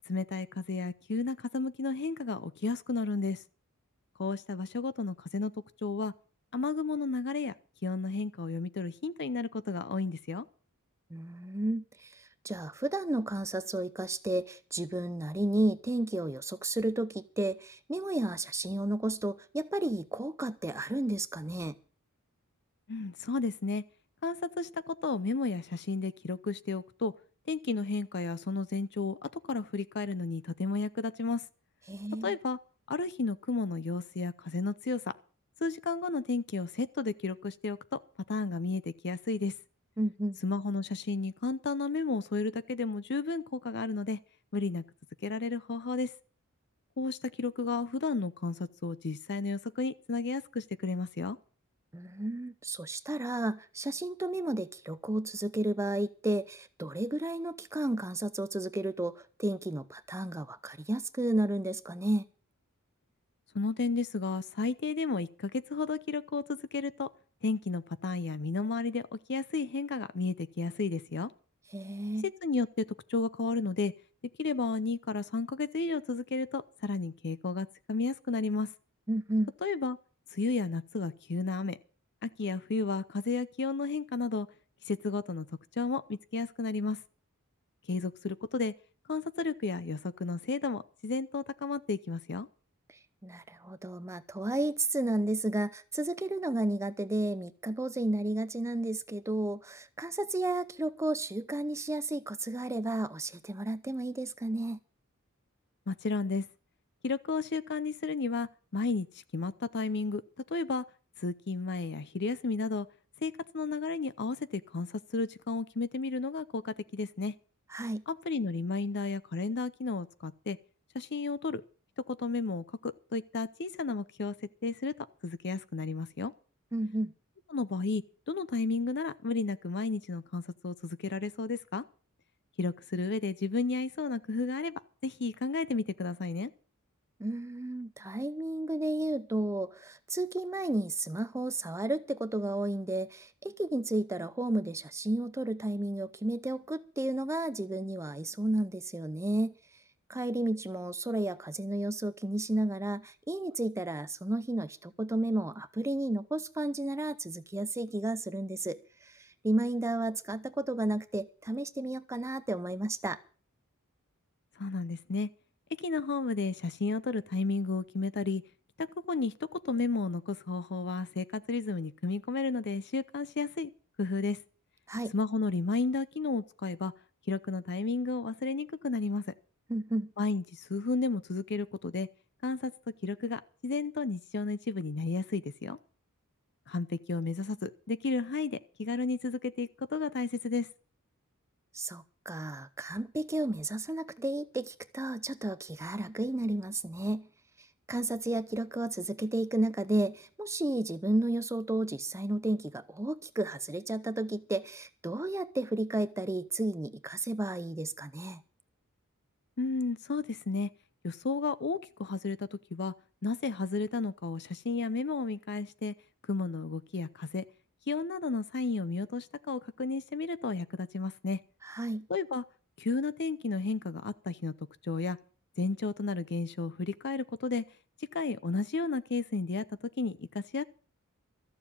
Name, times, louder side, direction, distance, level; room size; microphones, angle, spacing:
voice 1, 0.1-3.4 4.2-5.5 5.8-6.1 6.5-7.5 7.8-10.4 22.9-23.8 24.2-27.1 27.5-31.4 32.2-32.6 32.9-35.0 35.6-37.8 38.3-39.5 40.4-44.2 44.5-44.8 45.2-46.1 47.0-51.4 63.5-67.1 67.4-71.3 72.4-72.8 73.1-73.9 74.4-78.7 79.6-80.0 80.3-81.8 82.2-84.5 84.9-85.5 85.8-87.0 87.9-88.7 89.1-92.5 105.9-106.5 107.0-109.1 109.3-110.2 110.5-110.8 111.2-112.9 113.2-117.3 118.1-120.6 120.9-121.6 122.1-124.3 124.6-124.9 125.2-126.3 127.5-131.8 132.6-136.5 164.6-165.3 165.8-168.4 168.8-173.7 174.0-174.4 175.1-176.9 177.3-179.2 180.2-182.1 182.4-182.7 183.0-185.8 186.7-190.7 209.6-210.7 211.0-212.9 213.2-215.9 216.3-217.4 217.9-221.4 222.1-222.4 222.8-224.5 224.8-225.2 225.6-227.6 228.1-229.6 230.0-230.6, left 4 dB, 50° left, 0.7 m, -32 dB
voice 2, 11.1-21.7 31.9-32.4 40.0-40.4 51.9-62.2 71.7-72.3 79.1-79.5 93.2-104.8 117.7-118.0 126.7-127.1 137.2-149.5 150.1-163.2 174.9-175.1 179.7-180.1 191.7-197.3 197.9-208.4 221.6-222.1, right 1 dB, 15° right, 0.6 m, -32 dB
14.0 x 7.1 x 8.7 m
head